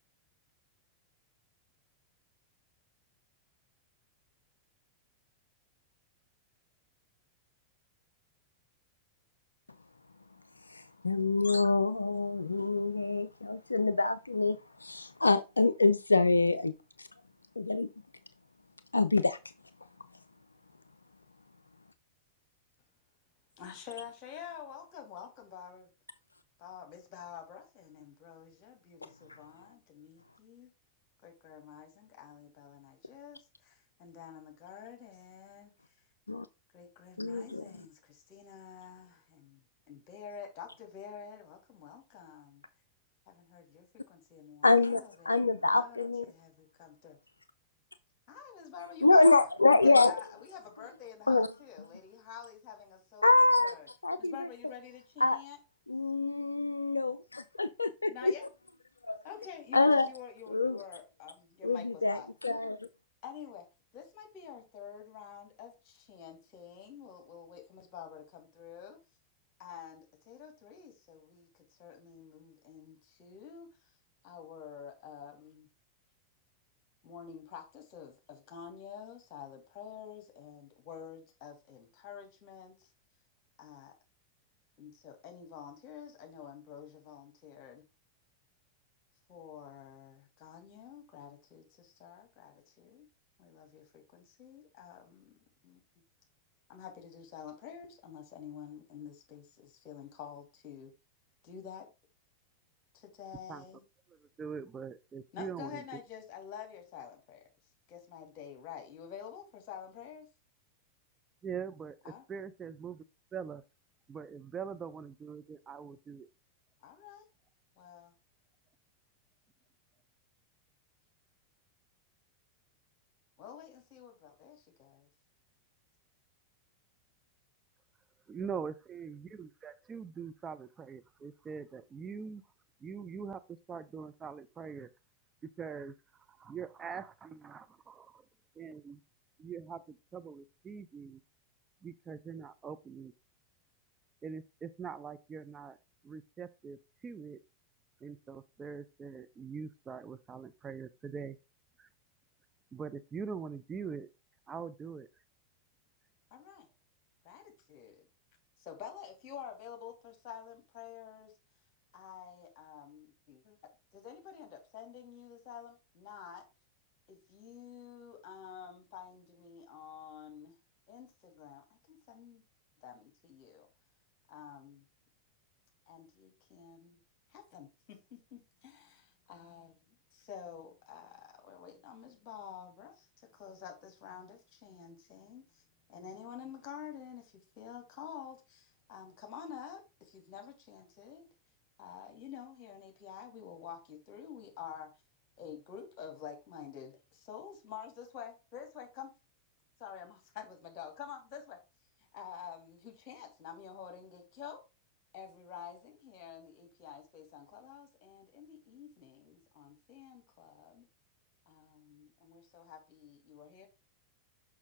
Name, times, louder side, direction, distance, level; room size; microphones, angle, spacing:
voice 1, 10.6-16.7 17.0-17.1 17.6-17.9 18.9-19.4 29.3-29.4 36.3-36.5 37.2-37.6 44.6-46.2 49.0-50.1 51.3-51.5 53.2-53.8 54.0-54.5 55.2-55.4 55.9-58.3 59.0-59.2 59.7-60.1 60.5-60.8 61.6-62.9, left 3 dB, 80° left, 0.3 m, -26 dB
voice 2, 23.6-25.9 26.6-30.7 31.2-35.7 36.7-42.6 43.3-47.2 48.3-49.3 49.8-53.9 54.2-55.6 58.1-58.5 59.2-62.6 63.2-63.7 63.9-69.0 69.6-73.9 74.2-75.7 77.0-82.9 83.6-83.9 84.8-87.8 89.3-93.1 93.4-95.4 95.6-95.8 96.7-100.9 101.4-101.9 102.9-103.8 105.3-107.4 107.9-110.3 112.0-112.2 116.8-117.2 117.8-118.1 123.4-125.1 156.3-156.7 157.2-158.1 158.6-161.3 161.9-163.6 163.9-166.4 167.1-170.6 170.9-172.4 172.8-173.7 174.3-174.8 175.9-177.0 177.3-183.1 183.3-185.6 185.9-191.3 191.8-194.9 195.4-199.1 199.8-201.6 202.0-204.6 205.1-210.8 211.5-213.7, left 8 dB, 40° left, 2.4 m, -49 dB
voice 3, 104.2-106.0 111.4-113.0 113.3-113.6 114.1-116.3 128.3-132.4 132.8-133.4 133.7-134.9 135.6-135.9 136.3-138.2 138.6-139.0 139.4-141.2 141.8-143.1 144.2-145.8 146.0-147.4 148.0-151.4 151.8-151.9 152.7-154.1 154.5-155.1, right 6 dB, 20° right, 0.5 m, -43 dB
6.2 x 5.8 x 3.6 m
figure-of-eight pair, 90°, 0 cm